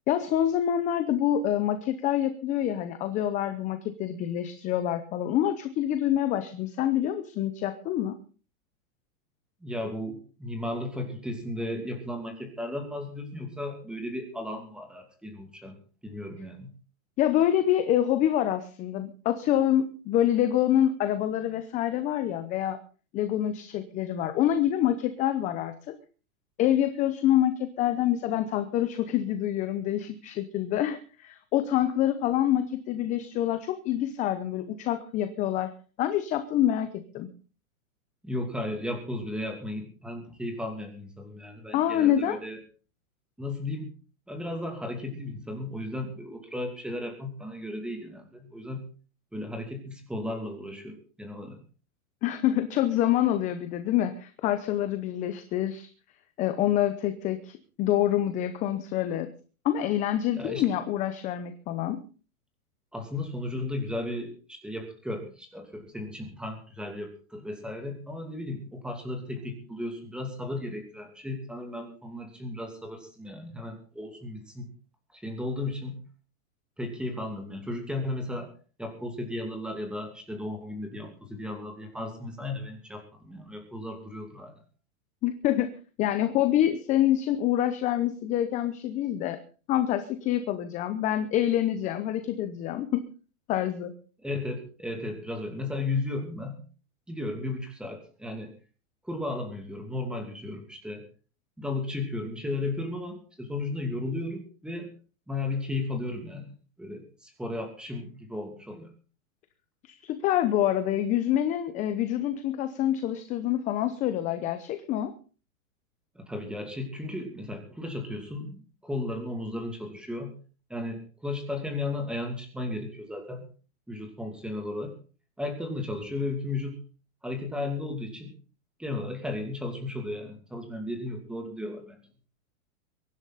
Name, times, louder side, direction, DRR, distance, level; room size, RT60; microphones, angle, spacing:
voice 1, 0.1-8.2 17.2-22.8 23.1-25.9 26.6-35.7 36.0-37.3 41.7-42.4 52.2-55.9 56.4-59.3 59.6-62.0 85.2-85.7 86.0-89.4 89.7-93.0 93.5-93.9 110.0-115.1, left 11 dB, 15° left, 10 dB, 0.8 m, -26 dB
voice 2, 9.6-15.8 16.0-16.7 38.2-42.6 43.4-43.9 44.3-48.9 49.3-51.6 60.3-60.6 62.9-74.7 75.1-76.0 76.8-78.5 78.8-84.6 94.2-96.6 97.1-98.5 99.0-101.0 101.6-104.9 105.3-106.5 106.8-108.9 116.1-120.3 120.7-123.5 123.9-125.0 125.4-126.8 127.2-128.3 128.8-132.0, left 2 dB, ahead, 5 dB, 2.6 m, -35 dB
23.0 x 11.0 x 4.1 m, 0.38 s
hypercardioid pair, 155°, 43 cm